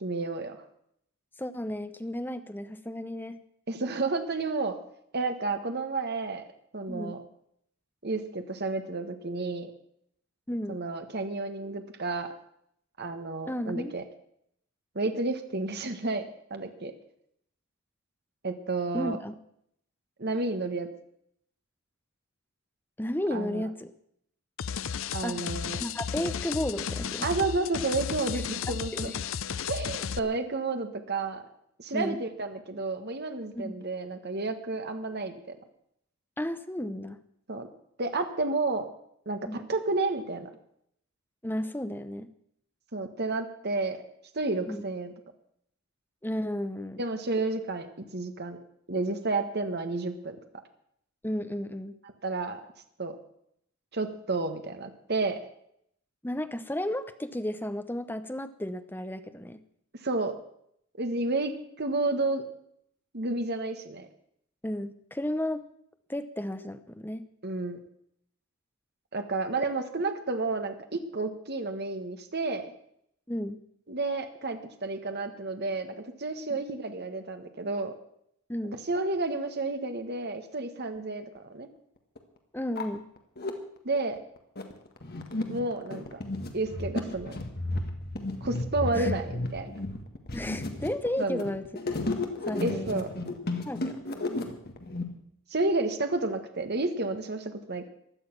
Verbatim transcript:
決めようよ。そうね、決めないとね、さすがにね。え、そう、本当にもう、え、なんか、この前、そうん。の、ゆうすけと喋ってた時に、うん。その、キャニオニングとか、あの、あね。なんだっけ、ウェイトリフティングじゃない、なんだっけ、えっと、なんだ波に乗るやつ。波にあの、乗るやつ。ああ、の、なんかベイクボードみたいなやあ、そうそうそうそう、ウェイクボード、ウェイクボード。そう、ウェイクボードとか、調つ。うん。べてみたんだけど、もう今の時うん。点で、なんか予約あんまないみたいな。あ、そうなんだ。そう。で、あっても、なんかうん。高くねみたいな。まあそうだよね。そう、ってなって、一人6000うん。円とか。うん。でも所要時間いちじかん。で、実際やってんのはにじゅっぷんとか。うんうんうん。だったら、ちょっと、ちょっと、みたいになって、まあなんかそれ目的でさ、もともと集まってるんだったらあれだけどね。そう、別にウェイクボード組じゃないしね。うん。車でって話だもんね。うん。だから、まあでも少なくとも、なんか一個大きいのメインにして、うん。で、帰ってきたらいいかなってので、なんか途中潮干狩りが出たんだけど、なんかうん。潮干狩りも潮干狩りで、一人さんぜんえんとかなのね。うんうん。で、もうなんか、ゆうすけがその、コスパ悪ないみたいな。全然いいその、けどな、別に。3000え、そ円。う。そうじゃん。潮干狩りしたことなくて、で、ゆうすけも私もしたことない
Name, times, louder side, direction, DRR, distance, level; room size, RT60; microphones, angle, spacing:
voice 1, 0.0-0.6 3.7-4.8 5.1-6.4 6.7-7.2 8.0-9.7 10.7-12.3 13.0-14.0 14.9-16.2 16.5-16.9 18.4-19.2 20.2-20.9 23.3-23.7 25.1-25.8 27.2-29.1 29.7-31.4 31.8-35.6 37.5-37.7 38.0-38.9 39.2-40.5 42.9-44.0 44.3-45.1 47.0-47.9 48.1-48.6 48.9-50.4 52.2-52.6 53.0-53.1 53.9-55.4 60.0-60.3 61.0-62.4 63.1-64.1 67.4-67.8 69.1-72.7 73.9-77.9 78.9-81.7 83.8-84.2 85.5-86.2 86.5-87.3 88.4-89.7 91.2-91.4 92.6-93.1 95.5-97.9, right 3 dB, 50° right, 7 dB, 1.5 m, -31 dB
voice 2, 1.4-3.4 6.9-7.2 10.5-10.8 13.5-13.9 18.9-19.3 23.0-23.9 25.2-25.4 25.8-27.3 28.3-28.4 29.0-29.2 31.9-32.2 33.5-33.7 36.4-37.2 39.5-39.7 41.4-42.3 44.7-44.9 46.2-47.0 51.2-51.9 56.2-59.6 64.6-65.6 66.1-67.3 73.3-73.6 78.5-78.8 82.5-83.0 88.9-89.1 90.3-91.6 92.5-93.0 93.6-94.2, left 1 dB, 10° left, 10 dB, 0.8 m, -33 dB
sound 1, 24.6-30.2, left 7 dB, 65° left, 0.6 m, -34 dB
sound 2, 81.4-81.5 82.2-82.3 82.6-83.5 84.2-95.0, left 2 dB, 45° left, 1.9 m, -33 dB
16.0 x 11.0 x 6.1 m, 0.70 s
head